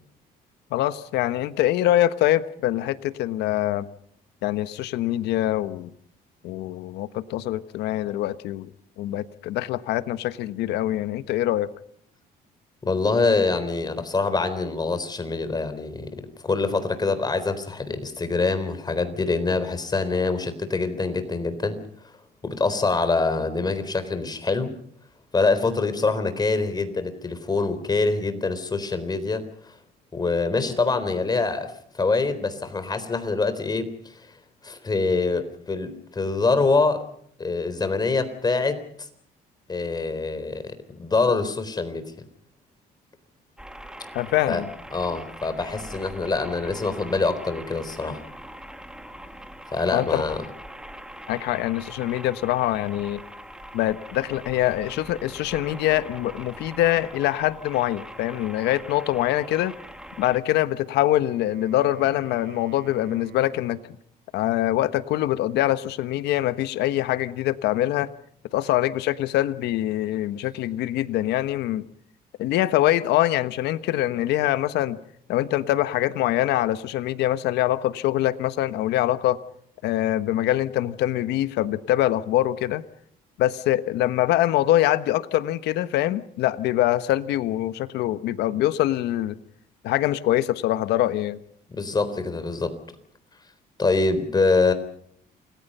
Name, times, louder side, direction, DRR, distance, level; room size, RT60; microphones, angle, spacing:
voice 1, 0.7-3.9 4.4-5.9 6.4-8.7 9.0-11.7 44.1-44.7 49.9-50.2 51.3-53.2 53.7-59.7 60.2-63.8 64.3-68.1 68.5-71.8 72.4-75.0 75.3-79.4 79.8-82.8 83.4-89.4 89.8-91.4, left 14 dB, 80° left, 13 dB, 1.3 m, -24 dB
voice 2, 12.8-21.8 22.4-24.7 25.3-29.5 30.1-34.1 34.6-37.0 37.4-38.8 39.7-42.1 44.5-44.6 44.9-48.2 49.7-50.4 91.7-92.8 93.8-94.7, left 3 dB, 25° left, 10 dB, 3.9 m, -25 dB
sound 1, 43.6-60.4, right 1 dB, 5° right, 2.1 m, -42 dB
Wind instrument woodwind instrument, 60.2-64.0, right 7 dB, 70° right, 4.6 m, -49 dB
28.5 x 20.5 x 5.6 m, 0.64 s
cardioid pair, 110°, 17 cm